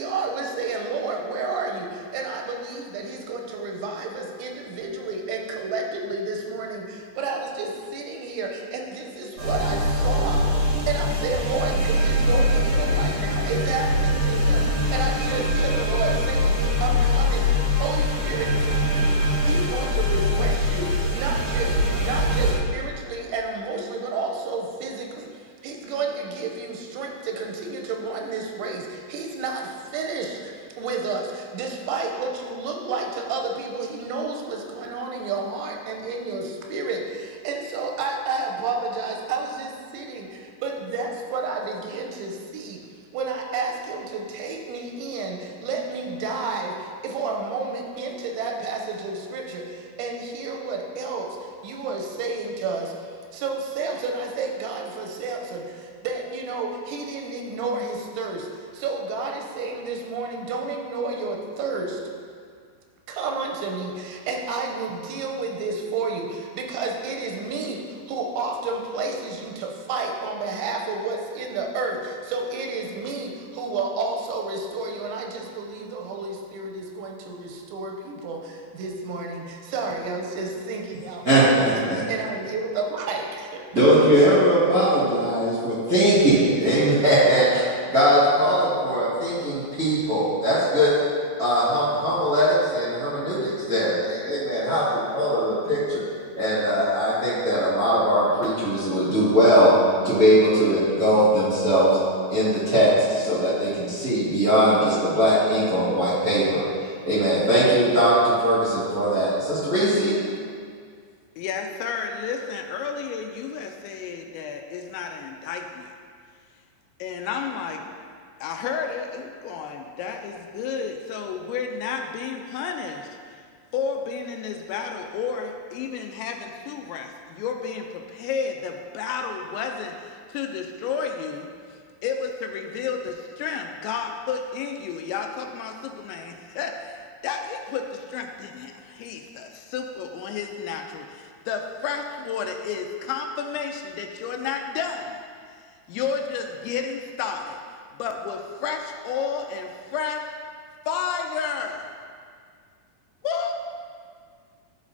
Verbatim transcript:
God was saying, Lord, where are you? And I believe that he's going to revive us individually and collectively this morning. But I was just sitting here, and this is what I saw. And I said, Lord, this is your people right now. Is that and I just said, the Lord, I'm coming. Holy Spirit, he's going to refresh you, not just, not just spiritually and emotionally, but also physically. He's going to give you strength to continue to run this race. He's not finished with us. Despite what you look like to other people, he knows what's going on in your heart and in your spirit. And so I, I apologize. I was just sitting, but that's what I began to see when I asked him to take me in, let me dive for a moment into that passage of scripture and hear what else you are saying to us. So Samson, I thank God for Samson, that, you know, he didn't ignore his thirst. So God is saying this morning, don't ignore your thirst. Come unto me, and I will deal with this for you, because it is me who often places you to fight on behalf of what's in the earth. So it is me who will also restore you, and I just believe the Holy Spirit is going to restore people this morning. Sorry, I was just thinking out loud, and I gave the mic. Don't you ever apologize for thinking. Amen. God's calling for thinking people. That's good. Uh, homiletics and hermeneutics there. Amen. How to color the picture. And uh, I think that a lot of our preachers would do well to be able to engulf themselves in the text so that they can see beyond just the black ink on white paper. Amen. Thank you, Doctor Ferguson, for that. Sister Reese. Yes, sir. Listen, earlier you had said that it's not an indictment. And I'm like, I heard it, it's going, that is good. So we're not being punished for being in this battle or even having to rest. You're being prepared. The battle wasn't to destroy you. It was to reveal the strength God put in you. Y'all talking about Superman. That he put the strength in him. He's a super on his natural. The fresh water is confirmation that you're not done. You're just getting started. But with fresh oil and fresh fire. Woo!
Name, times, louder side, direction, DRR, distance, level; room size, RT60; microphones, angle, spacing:
voice 1, 0.0-62.0 63.1-81.8 82.1-83.6, right 3 dB, 85° right, 2 dB, 3.0 m, -31 dB
sound 1, 9.4-22.5, left 1 dB, 70° right, 1.2 m, -22 dB
voice 2, 81.2-82.0 83.7-87.6 87.9-91.1 91.4-96.0 96.3-99.7 100.0-102.0 102.3-106.6 107.0-110.1, equal, 50° right, -12 dB, 1.1 m, -20 dB
voice 3, 111.4-115.9 117.0-117.9 118.4-123.2 123.7-131.5 132.0-145.2 145.9-147.6 148.0-150.2 150.9-151.9 153.2-153.5, left 6 dB, 85° left, 4 dB, 2.8 m, -31 dB
12.5 x 5.1 x 2.7 m, 2.1 s
omnidirectional pair, 5.3 m